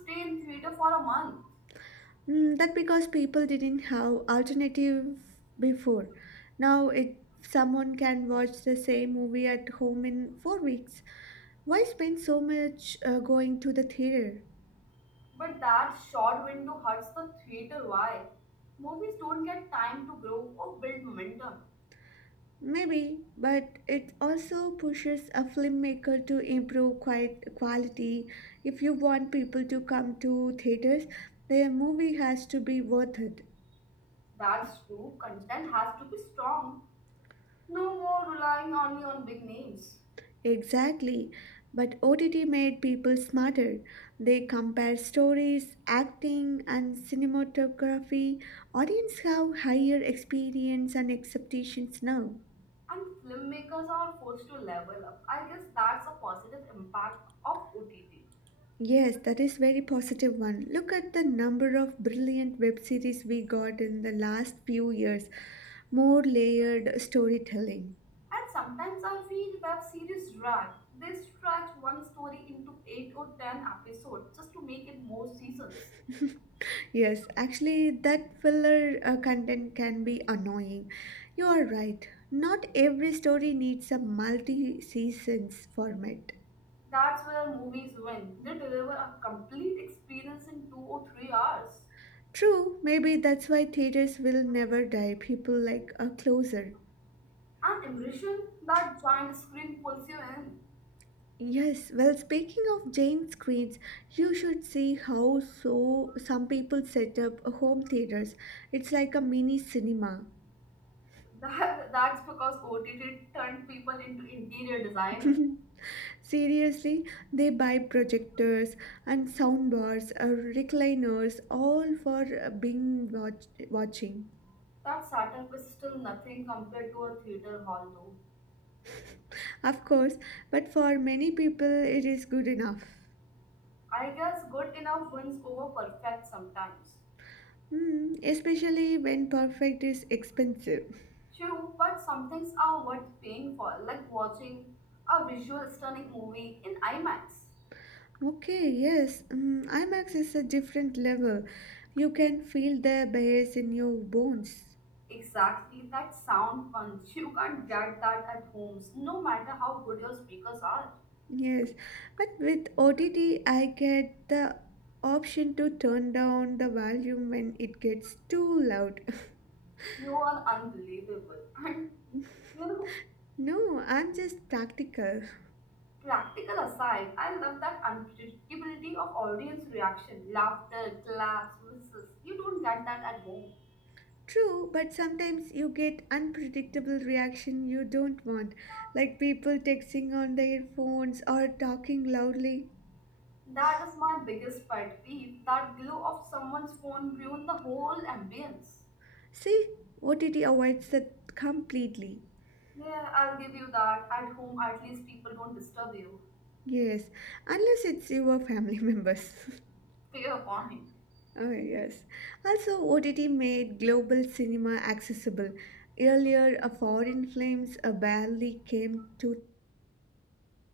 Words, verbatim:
stay in theater for a month. Mm, that because people didn't have alternative before. Now it someone can watch the same movie at home in four weeks. Why spend so much uh, going to the theater? But that short window hurts the theater vibe. Movies don't get time to grow or build momentum. Maybe, but it also pushes a filmmaker to improve quite quality. If you want people to come to theaters, the movie has to be worth it. That's true, content has to be strong. No more relying only on big names. Exactly. But O T T made people smarter. They compare stories, acting, and cinematography. Audience have higher experience and expectations now. And filmmakers are forced to level up. I guess that's a positive impact of O T T. Yes, that is very positive one. Look at the number of brilliant web series we got in the last few years. More layered storytelling. And sometimes I feel web series drag. They stretch one story into eight or ten episodes just to make it more seasons. Yes, actually, that filler uh, content can be annoying. You are right. Not every story needs a multi seasons format. That's where movies win. They deliver a complete experience in two or three hours. True, maybe that's why theaters will never die. People like a closer. And immersion, that giant screen pulls you in. Yes, well, speaking of giant screens, you should see how so some people set up a home theaters. It's like a mini cinema. That, that's because O T T turned people into interior designers. Seriously, they buy projectors and soundbars, uh, recliners, all for uh, being watch- watching. That setup is still nothing compared to a theater hall, though. Of course, but for many people, it is good enough. I guess good enough wins over perfect sometimes. Hmm, especially when perfect is expensive. True, but some things are worth paying for, like watching a visual stunning movie in IMAX. Okay, yes, mm, IMAX is a different level. You can feel the bass in your bones. Exactly, that sound punch. You can't get that at homes, no matter how good your speakers are. Yes, but with O T T, I get the option to turn down the volume when it gets too loud. You are unbelievable. And you know, No, I'm just practical. practical aside, I love that unpredictability of audience reaction, laughter, claps, whistles. You don't get that at home. True, but sometimes you get unpredictable reaction you don't want, like people texting on their phones or talking loudly. That is my biggest pet peeve. That glow of someone's phone ruined the whole ambience. See, O T T avoids that completely. Yeah, I'll give you that. At home, at least people don't disturb you. Yes, unless it's your family members. Fair point. Oh, yes. Also, O T T made global cinema accessible. Earlier, a foreign films uh, barely came to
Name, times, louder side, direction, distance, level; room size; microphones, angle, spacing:
voice 1, 0.0-1.4 15.3-18.3 18.8-21.5 34.4-36.7 37.7-39.8 52.9-57.2 57.4-57.8 68.3-71.2 71.4-74.2 74.5-75.7 86.9-91.7 97.6-100.5 111.4-115.3 124.8-128.1 133.9-136.7 141.4-144.6 145.1-147.2 155.1-160.2 160.4-160.9 170.0-171.9 172.5-172.9 176.0-183.5 188.7-188.9 193.5-198.5 202.8-206.2 210.1-210.9, right 2 dB, 5° left, 2.9 m, -34 dB
voice 2, 1.8-5.2 5.6-7.1 7.5-10.8 11.1-14.4 22.6-33.3 40.4-52.4 58.8-67.9 75.7-76.3 76.6-86.2 92.3-96.7 101.4-110.3 115.2-123.4 123.7-124.2 128.9-132.9 137.2-137.4 137.7-141.0 147.7-154.6 161.3-164.6 165.0-169.3 169.8-170.1 172.1-172.5 172.9-173.0 173.4-175.4 184.3-192.6 199.4-199.8 200.0-201.1 201.4-202.2 206.7-209.6 211.4-219.4, right 3 dB, 70° right, 0.8 m, -29 dB
10.0 x 8.8 x 7.1 m
head